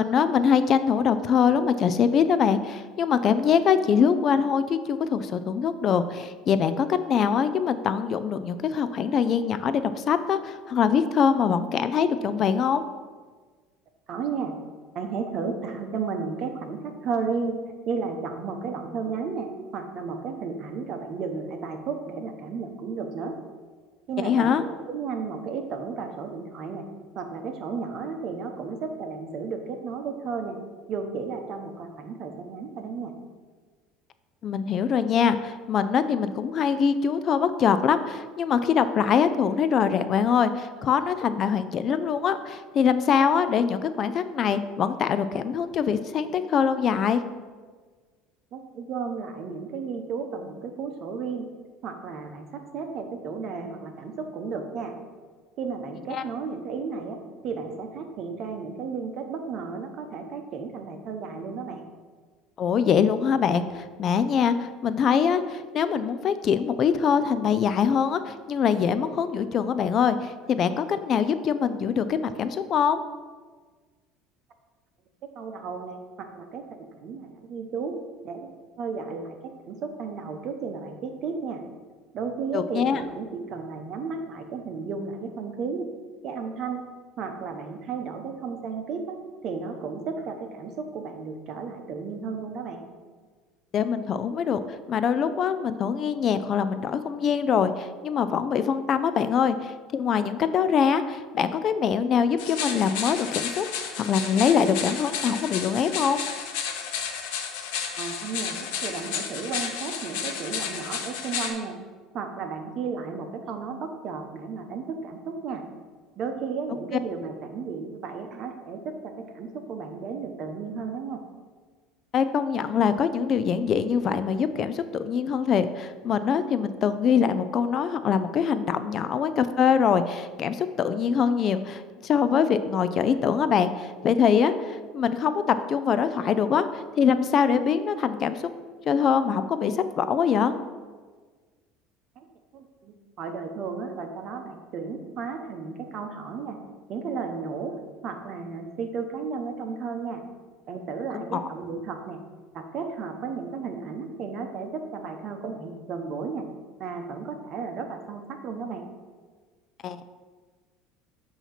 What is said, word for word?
Mình á, mình hay tranh thủ đọc thơ lúc mà chờ xe buýt đó bạn, nhưng mà cảm giác á, chỉ lướt qua thôi chứ chưa có thực sự thưởng thức được. Vậy bạn có cách nào á, giúp mình tận dụng được những cái khoảng thời gian nhỏ để đọc sách á, hoặc là viết thơ mà vẫn cảm thấy được trọn vẹn không? Có nha, bạn hãy thử tạo cho mình những cái khoảnh khắc thơ riêng, như là chọn một cái đoạn thơ ngắn nè, hoặc là một cái hình ảnh rồi bạn dừng lại vài phút để mà cảm nhận cũng được nữa. Khi mà Vậy bạn hả? ghi chú nhanh một cái ý tưởng vào sổ điện thoại nè, hoặc là cái sổ nhỏ á, thì nó cũng giúp cho bạn giữ được kết nối với thơ nè, dù chỉ là trong một khoảng thời gian ngắn thôi đó nha. Mình hiểu rồi nha. Mình á, thì mình cũng hay ghi chú thơ bất chợt lắm, nhưng mà khi đọc lại á, thường thấy rời rạc bạn ơi, khó nói thành bài hoàn chỉnh lắm luôn á. Thì làm sao á, để những cái khoảnh khắc này vẫn tạo được cảm hứng cho việc sáng tác thơ lâu dài? Nó sẽ gom lại những cái ghi chú vào một cái cuốn sổ riêng, hoặc là bạn sắp xếp theo cái chủ đề hoặc là cảm xúc cũng được nha. Khi mà bạn kết nối những cái ý này á, thì bạn sẽ phát hiện ra những cái liên kết bất ngờ, nó có thể phát triển thành bài thơ dài luôn đó bạn. Ủa vậy luôn hả bạn? Mà nha, mình thấy á, nếu mình muốn phát triển một ý thơ thành bài dài hơn á, nhưng lại dễ mất hứng giữa chừng á bạn ơi, thì bạn có cách nào giúp cho mình giữ được cái mạch cảm xúc không? Cái câu đầu này, hoặc là cái hình ảnh mà đã ghi chú, để khơi gợi lại các cảm xúc ban đầu trước khi mà bạn viết tiếp nha. Đôi khi á, Được thì bạn nha. cũng chỉ cần là nhắm mắt lại cái hình dung lại cái không khí, cái âm thanh, hoặc là bạn thay đổi cái không gian tiếp á, thì nó cũng giúp cho cái cảm xúc của bạn được trở lại tự nhiên hơn luôn đó bạn. Để mình thử mới được, mà đôi lúc á, mình thử nghe nhạc hoặc là mình đổi không gian rồi, nhưng mà vẫn bị phân tâm á bạn ơi. Thì ngoài những cách đó ra á, bạn có cái mẹo nào giúp cho mình làm mới được cảm xúc, hoặc là mình lấy lại được cảm hứng mà hổng có bị gượng ép không? À, âm nhạc thì bạn hãy thử quan sát những cái chuyển động nhỏ ở xung quanh này, hoặc là bạn ghi lại một cái câu nói bất chợt để mà đánh thức cảm xúc nha. Đôi khi á, những cái OK. điều mà giản dị như vậy á, nó sẽ giúp cho cái cảm xúc của bạn đến được tự nhiên hơn đó nha. Ê, công nhận là có những điều giản dị như vậy mà giúp cảm xúc tự nhiên hơn thiệt. Mình á, thì mình từng ghi lại một câu nói hoặc là một cái hành động nhỏ ở quán cà phê rồi, cảm xúc tự nhiên hơn nhiều so với việc ngồi chờ ý tưởng á bạn. Vậy thì á, mình không có tập trung vào đối thoại được á, thì làm sao để biến nó thành cảm xúc cho thơ mà không có bị sách vở quá vậy? Mọi đời thường á, rồi sau đó bạn chuyển hóa thành những cái câu hỏi nha, những cái lời nhủ, hoặc là suy tư cá nhân ở trong thơ nha. Bạn giữ lại cái giọng điệu thật nè, và kết hợp với những cái hình ảnh á, thì nó sẽ giúp cho bài thơ của bạn gần gũi nè, và vẫn có thể là rất là sâu sắc luôn đó bạn. À.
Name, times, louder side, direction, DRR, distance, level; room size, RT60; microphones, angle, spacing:
voice 1, 0.0-12.8 24.2-24.6 34.4-47.2 56.1-56.2 62.6-73.0 82.5-83.0 93.7-103.7 104.0-106.2 122.1-138.5 138.9-140.5 151.1-151.5 159.8-160.0, left 7 dB, 45° left, 11 dB, 0.4 m, -23 dB
voice 2, 14.1-14.5 14.9-23.3 24.1-26.9 27.2-30.6 30.9-33.1 48.5-51.5 51.8-55.0 55.6-61.8 75.4-78.0 78.2-78.5 78.8-81.6 82.1-85.9 86.2-86.8 87.2-92.8 108.0-111.7 112.1-115.6 116.2-121.2 142.5-146.6 146.9-147.8 148.0-150.2 150.7-152.2 152.5-156.4 156.8-158.8, right 5 dB, 50° right, 6 dB, 0.8 m, -33 dB
sound 1, 102.4-111.5, left 7 dB, 80° left, 0.8 m, -32 dB
8.1 x 2.9 x 5.8 m, 1.5 s
supercardioid pair, 110°, 0 cm